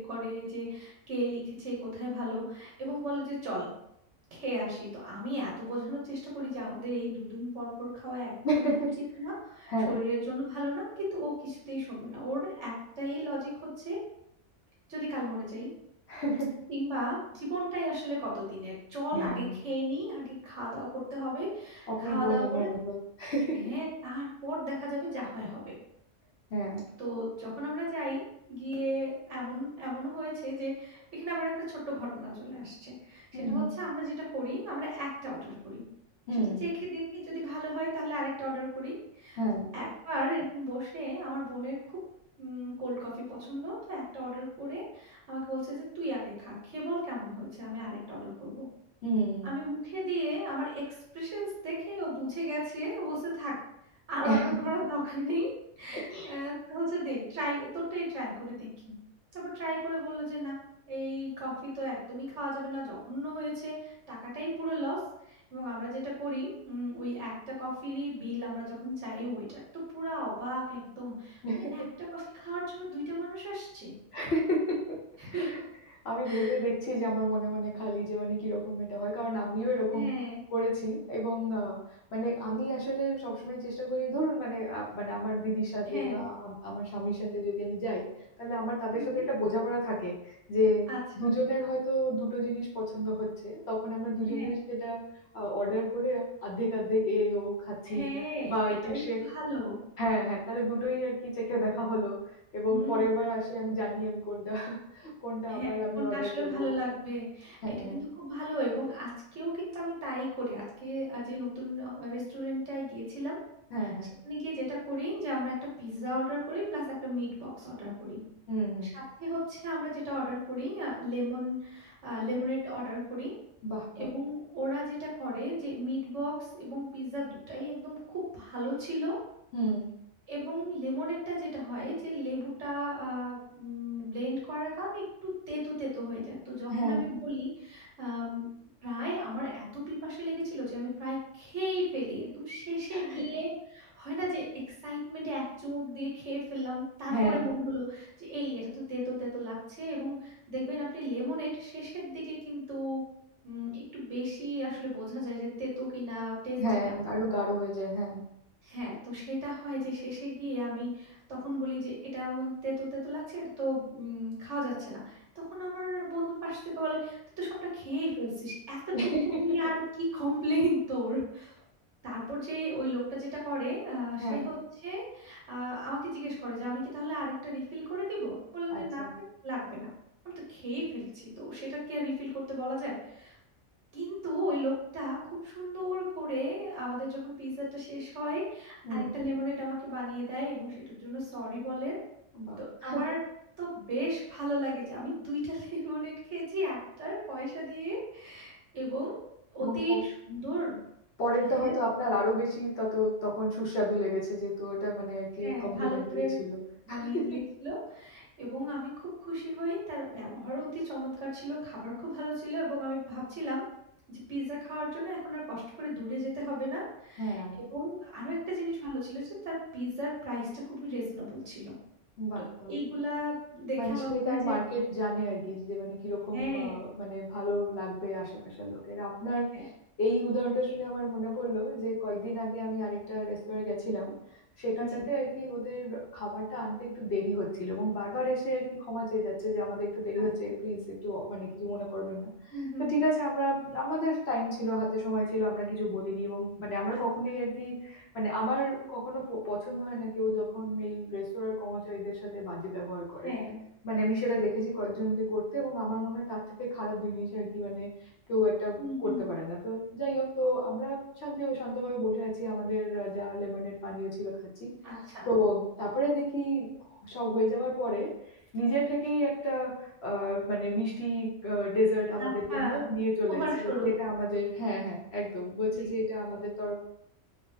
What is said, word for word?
করে যে কে লিখেছে, কোথায় ভালো এবং বলে যে চল খেয়ে আসি। তো আমি এত বোঝানোর চেষ্টা করি যে আমাদের এই দুদিন পর, পর খাওয়া একদমই উচিত না। হ্যাঁ। শরীরের জন্য ভালো না। কিন্তু ও কিছুতেই শুনবে না। ওর একটাই লজিক হচ্ছে যদি কাল মরে যাই কিংবা জীবনটাই আসলে কতদিনের? চল আগে হ্যাঁ। খেয়ে নিই, আগে খাওয়া-দাওয়া করতে হবে। তারপরে খাওয়া-দাওয়া ঘুমিয়ে করে পড়ব। হ্যাঁ, তারপর দেখা যাবে যা হয় হবে। হ্যাঁ। তো যখন আমরা যাই, গিয়ে এমন এমনও হয়েছে যে এখানে আবার একটা ছোট্ট ঘটনা চলে আসছে। হুম, সেটা হুম। হচ্ছে আমরা যেটা করি আমরা একটা অর্ডার করি। সেটা হুম। চেখে দেখি যদি ভালো হয় তাহলে আরেকটা অর্ডার করি। হ্যাঁ। একবার এরকম বসে আমার বোনের খুব উম কোল্ড কফি পছন্দ। তো একটা অর্ডার করে আমাকে বলছে যে, "তুই আগে খা। খেয়ে বল কেমন হয়েছে? আমি আরেকটা অর্ডার করব।" হুম। আমি মুখে দিয়ে আমার এক্সপ্রেশনস দেখে ও বুঝে গেছে। ও বলছে, "থাক, আর অর্ডার করার দরকার নেই। অ্যা হচ্ছে দে, ট্রাই তোরটাই ট্রাই করে দেখি।" তারপর ট্রাই করে বলল যে, "না, এই কফি তো একদমই খাওয়া যাবে না। জঘন্য হয়েছে। টাকাটাই পুরো লস।" এবং আমরা যেটা করি উম ওই একটা কফিরই বিল আমরা যখন চাই ওয়েটার তো পুরা অবাক একদম। মানে একটা কফি খাওয়ার জন্য দুই টা মানুষ আসছে? আমি ভেবে দেখছি যে আমার মনে, মনে খালি যে মানে কিরকম এটা হয়। কারণ আমিও এরকম হ্যাঁ। করেছি এবং আ মানে আমি আসলে সবসময় চেষ্টা করি ধরুন মানে আ মানে আমার দিদির সাথে হ্যাঁ। বা আম আমার স্বামীর সাথে যদি আমি যাই, তাহলে আমার তাদের হু, সাথে হু। একটা বোঝাপড়া থাকে যে আচ্ছা। দুজনের হয়তো দুটো জিনিস পছন্দ হচ্ছে। তখন আমরা হ্যাঁ। দুজনেই সেটা আ অর্ডার করে আর্ধেক, আর্ধেক এ ও খাচ্ছি হ্যাঁ, বা একটু এটাই সে তো ভালো। হ্যাঁ, হ্যাঁ, তাহলে দুটোই আরকি চেখে দেখা হলো এবং হুম। পরের বার আসলে আমি জানি আমি কোনটা, কোনটা হ্যাঁ, আবার আমি কোনটা অর্ডার আসলে করব। ভালো লাগবে। এটা হ্যাঁ। কিন্তু খুব ভালো এবং আজকেও কিন্তু আমি তাই করি। আজকে আ যে নতুন আ রেস্টুরেন্টটায় গিয়েছিলাম, হ্যাঁ, হ্যাঁ। সেখানে গিয়ে যেটা করি যে আমরা একটা পিজ্জা অর্ডার করি প্লাস একটা মিট বক্স অর্ডার করি। হুম, হুম। সাথে হচ্ছে আমরা যেটা অর্ডার করি আ লেমন আ লেমনেড অর্ডার করি বাহ! বাহ! এবং ওরা যেটা করে যে মিট বক্স এবং পিজ্জা দুটাই একদম খুব ভালো ছিল। হুম। এবং লেমনেডটা যেটা হয় যে লেবুটা আ উম ব্লেন্ড করার কারণে একটু তেতো, তেতো হয়ে যায়। তো যখন হ্যাঁ। আমি বলি আম প্রায় আমার এত পিপাসা লেগেছিল যে আমি প্রায় খেয়েই ফেলি। একদম শেষে গিয়ে হয় না যে এক্সাইটমেন্ট এ এক চুমুক দিয়ে খেয়ে ফেললাম। তারপরে হ্যাঁ। মনে হলো যে এই এটা তো তেতো, তেতো লাগছে এবং দেখবেন আপনি লেমনেড শেষের দিকে কিন্তু উম একটু বেশি আসলে বোঝা যায় যে তেতো কিনা, টেস্টটা হ্যাঁ, কেমন। আরো গাঢ় হয়ে যায়। হ্যাঁ। হ্যাঁ, তো সেটা হয় যে শেষে গিয়ে আমি তখন বলি যে, "এটা এমন তেতো, তেতো লাগছে, এটা তো উম খাওয়া যাচ্ছে না।" তখন আমার বন্ধু পাশ থেকে বলে, "তুই তো সবটা খেয়েই ফেলছিস। এতটুকু নিয়ে আর কি কমপ্লেইন তোর?" তারপর যে ওই লোকটা যেটা করে আ সে হ্যাঁ। হচ্ছে আ আমাকে জিজ্ঞেস করে যে, "আমি কি তাহলে আরেকটা রিফিল করে দিব?" বললাম যে, "না আচ্ছা। থাক, লাগবে না। আমি তো খেয়েই ফেলছি। তো সেটা কি আর রিফিল করতে বলা যায়?" কিন্তু ওই লোকটা খুব সুন্দর করে আমাদের যখন পিজ্জাটা শেষ হয়, হুম। আরেকটা লেমনেড আমাকে বানিয়ে দেয় এবং সেটার জন্য সরি বলে। বাহ! তো আমার তো বেশ ভালো লাগে যে আমি দুই টা লেমনেড খেয়েছি একটার পয়সা দিয়ে এবং এবং অতি প সুন্দর পরেরটা হ্যাঁ, হয়তো আপনার আরো বেশি তত তখন সুস্বাদু লেগেছে যেহেতু ওটা মানে আরকি হ্যাঁ, ভালো করে কমপ্লিমেন্টারি ছিল। বানিয়ে দিয়েছিল এবং আমি খুব খুশি হই। তার ব্যবহারও অতি চমৎকার ছিল, খাবার খুব ভালো ছিল এবং আমি ভাবছিলাম যে পিজ্জা খাওয়ার জন্য এখন আর কষ্ট করে দূরে যেতে হবে না। হ্যাঁ, এবং আরো একটা জিনিস ভালো ছিল যে তার পিজ্জার প্রাইসটা খুবই রিজনেবল ছিল। তো বাহ! বাহ! এইগুলা দেখে মানে আমার সে মনে তার হয় যে মার্কেট জানে আরকি যে মানে কিরকম আ হ্যাঁ, মানে ভালো লাগবে আশেপাশের লোকের। আপনার হ্যাঁ, এই উদাহরণটা শুনে আমার মনে পড়ল যে কয়েকদিন আগে আমি আরেকটা রেস্তোরাঁয় গেছিলাম। জি, সেখানটাতে আরকি ওদের খাবারটা আনতে একটু দেরি হচ্ছিল এবং বারবার এসে আরকি ক্ষমা চেয়ে যাচ্ছে যে আমাদের একটু দেরি হচ্ছে। আচ্ছা, প্লিজ একটু মানে কিছু মনে করবেন না। হুম, তো হুম, ঠিক আছে আমরা আমাদের টাইম ছিল, হাতে সময় ছিল। আমরা কিছু বলিনি এবং মানে আমরা আচ্ছা, কখনোই আরকি মানে আমার কখনো প পছন্দ হয় না কেউ যখন এই রেস্তোরাঁর কর্মচারীদের সাথে বাজে ব্যবহার করে। হ্যাঁ, মানে আমি সেটা দেখেছি কয়েকজনকে করতে এবং আমার মনে হয় তার থেকে খারাপ জিনিস আরকি মানে কেউ একটা হুম, হুম, করতে পারে না। তো যাই হোক তো আমরা শান্তি শান্তভাবে বসে আছি। আমাদের আ যা লেমনেড পানীয় ছিল খাচ্ছি। আচ্ছা, তো তারপরে দেখি সব হয়ে যাওয়ার পরে নিজে থেকেই একটা আ মানে মিষ্টি আ ডেজার্ট আমাদের আচ্ছা, জন্য নিয়ে চলে এসেছে। উপহারস্বরূপ। এটা আমাদের হ্যাঁ, হ্যাঁ, একদম। বলছে জি, যে এটা আমাদের তরফ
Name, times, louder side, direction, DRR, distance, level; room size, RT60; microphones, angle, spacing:
voice 1, 0.0-3.7 4.3-8.9 9.2-14.0 14.9-15.7 16.7-22.7 23.5-25.8 27.0-28.2 28.5-35.8 36.6-39.4 39.7-42.0 42.4-48.7 49.4-50.8 51.1-53.5 54.1-55.5 55.8-58.9 59.3-60.6 60.9-65.0 65.3-69.4 69.7-71.8 72.1-73.9 75.2-75.5 76.2-76.5 79.9-80.4 85.8-86.3 88.9-89.3 90.9-91.0 94.2-94.5 97.9-99.8 102.7-103.1 105.5-113.4 114.2-118.2 119.2-123.3 124.0-129.2 130.3-138.5 138.8-144.5 144.8-153.0 153.4-156.9 158.6-168.9 169.2-171.5 172.0-174.5 174.8-179.0 179.4-179.9 180.5-183.4 183.9-192.0 192.6-193.2 193.6-199.2 199.5-200.8 201.5-201.8 205.4-206.4 206.9-213.6 214.1-221.8 222.7-224.6 226.3-226.7 229.5-229.6 234.8-235.0 242.5-242.9 246.9-247.0 253.2-253.6 258.8-259.3 264.8-265.3 272.2-272.9 273.3-273.9 275.7-275.9, equal, 75° right, -4 dB, 1.4 m, -35 dB
voice 2, 8.4-8.9 9.7-10.0 16.1-16.5 19.1-19.6 21.9-23.6 26.5-26.8 33.3-33.7 36.3-36.7 39.4-39.7 49.0-49.5 54.2-54.4 55.9-56.3 71.4-71.9 74.1-75.0 75.3-75.6 76.0-80.1 80.5-81.8 82.1-88.1 88.4-90.8 91.1-95.0 95.3-98.1 98.4-99.2 100.0-102.2 102.5-106.7 107.6-108.0 113.7-114.1 118.5-118.9 123.6-124.1 129.5-129.9 136.7-137.1 142.9-143.2 147.1-147.4 156.6-158.2 168.9-169.4 174.2-174.5 178.7-179.1 188.8-189.1 192.3-193.0 199.6-200.0 201.2-206.6 206.9-207.2 217.2-217.6 222.2-222.7 223.8-229.7 230.0-234.1 234.6-242.3 242.8-253.3 253.8-257.9 258.3-264.3 264.6-264.7 265.2-266.7 267.0-268.1 268.5-276.7, equal, 60° left, -2 dB, 0.9 m, -31 dB
3.2 x 2.2 x 2.6 m, 0.78 s
omnidirectional pair, 1.3 m